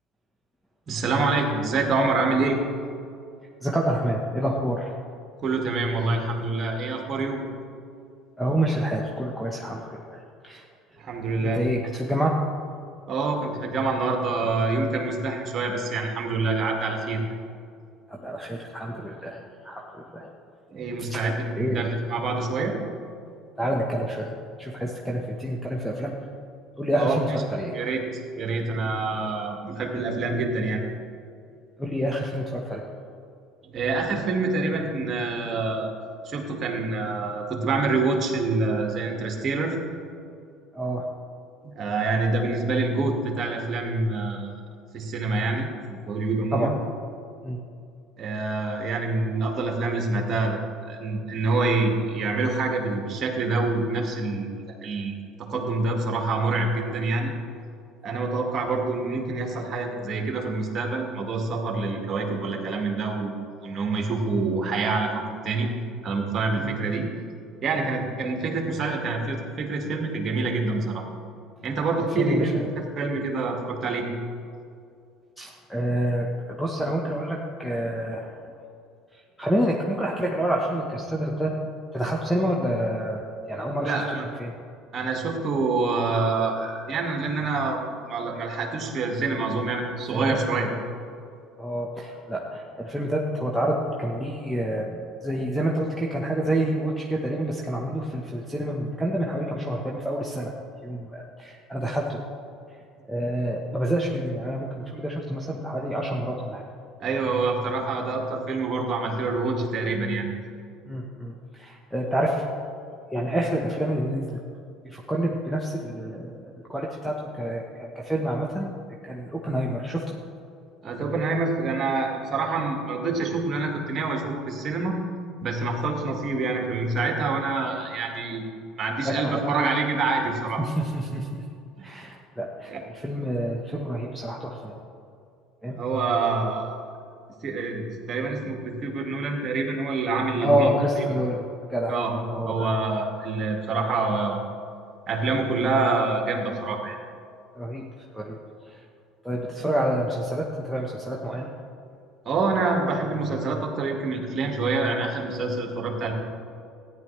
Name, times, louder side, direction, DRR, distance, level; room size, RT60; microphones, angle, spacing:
voice 1, 0.9-2.6 5.4-7.4 11.0-11.6 13.1-17.3 20.7-22.8 27.0-27.2 27.7-30.8 33.6-35.9 36.3-39.8 41.6-44.6 44.9-46.8 48.2-54.5 54.8-57.3 58.0-65.7 66.0-67.1 67.6-71.1 71.6-72.5 72.8-74.1 83.8-84.2 84.9-90.7 107.0-110.3 120.8-125.0 125.4-128.5 128.8-130.6 131.8-131.9 132.7-132.8 135.8-136.8 137.4-140.7 141.0-141.2 141.9-142.1 142.4-144.5 145.1-147.0 152.3-156.1, right 3 dB, 45° right, 1 dB, 2.2 m, -26 dB
voice 2, 3.6-4.9 8.4-10.6 11.5-12.3 18.1-20.3 21.0-21.1 21.6-21.9 23.6-24.3 24.6-26.1 26.8-27.7 31.8-32.8 40.7-41.1 46.5-46.7 47.4-47.6 58.1-58.2 66.6-66.7 67.8-67.9 72.2-72.6 75.4-78.3 79.4-81.5 81.9-83.9 84.4-84.5 90.1-90.4 91.6-100.5 100.8-102.2 103.1-106.6 110.9-112.4 113.1-114.4 114.8-118.8 119.0-120.2 129.0-129.6 130.6-131.3 131.8-134.8 135.6-135.8 140.4-141.4 141.7-141.9 142.3-142.5 147.5-147.8 148.1-148.4 148.6-148.8 149.2-151.5, right 1 dB, ahead, -2 dB, 1.3 m, -28 dB
14.0 x 10.5 x 3.4 m, 2.4 s
hypercardioid pair, 75°, 0 cm